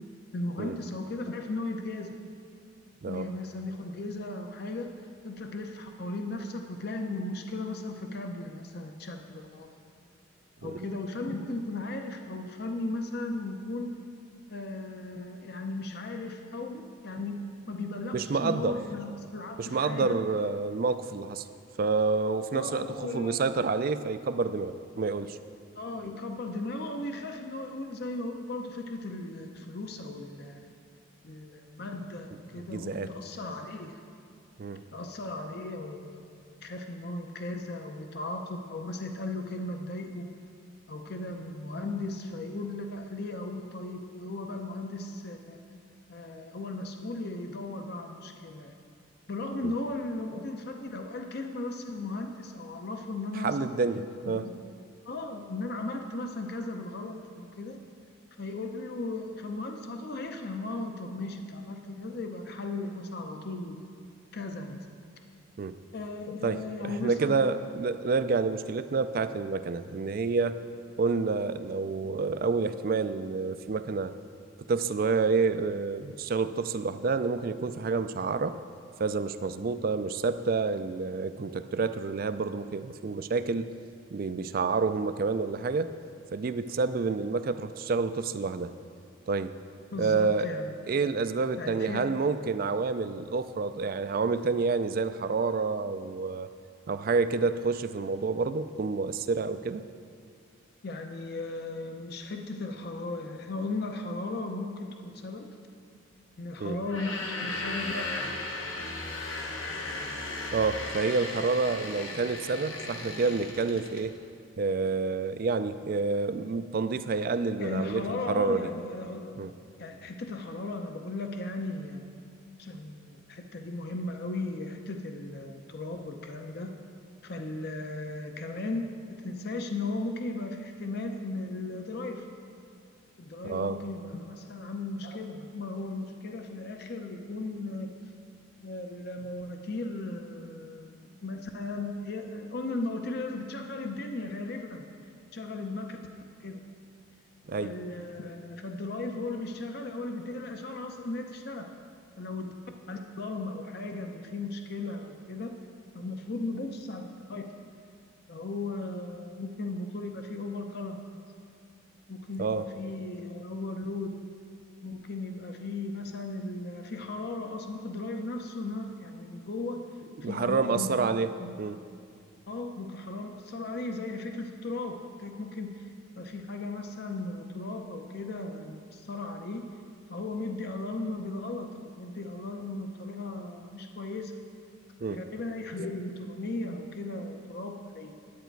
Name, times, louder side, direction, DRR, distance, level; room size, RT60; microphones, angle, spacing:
voice 1, 0.3-2.1 3.0-4.9 5.2-9.7 10.6-13.9 14.5-20.2 22.5-23.4 25.8-30.6 31.2-34.0 34.9-36.3 36.6-40.3 40.9-45.6 46.1-48.7 49.3-53.7 54.3-54.6 55.1-57.8 58.4-63.8 64.3-64.9 65.9-67.4 89.9-90.7 91.6-92.0 100.8-105.5 106.4-108.1 117.6-122.0 122.6-126.7 127.2-132.3 133.2-137.9 138.6-144.9 145.3-146.0 146.4-146.7 147.6-151.7 152.2-152.5 152.9-155.5 155.9-157.4 158.3-161.0 162.1-164.2 164.8-169.8 170.2-170.9 171.4-171.6 172.5-175.8 176.2-179.7 180.1-184.3 185.1-188.1, left 2 dB, 50° left, 4 dB, 0.6 m, -36 dB
voice 2, 18.1-18.8 19.6-21.5 21.8-25.4 32.5-33.1 34.6-34.8 49.6-49.7 53.4-54.5 65.6-65.8 66.4-70.6 71.0-74.1 74.7-78.6 79.0-83.7 84.1-85.9 86.3-88.7 89.3-89.5 90.0-90.5 90.9-96.5 96.9-99.9 106.6-106.8 110.5-114.2 114.6-118.7 119.4-119.5 133.4-133.8 147.5-147.7 162.4-162.7 170.2-171.3 171.6-171.8 185.0-185.2, right 4 dB, 45° right, 12 dB, 0.3 m, -28 dB
sound 1, 106.8-114.1, left 2 dB, 80° left, 1.2 m, -36 dB
10.5 x 9.0 x 4.6 m, 2.2 s
head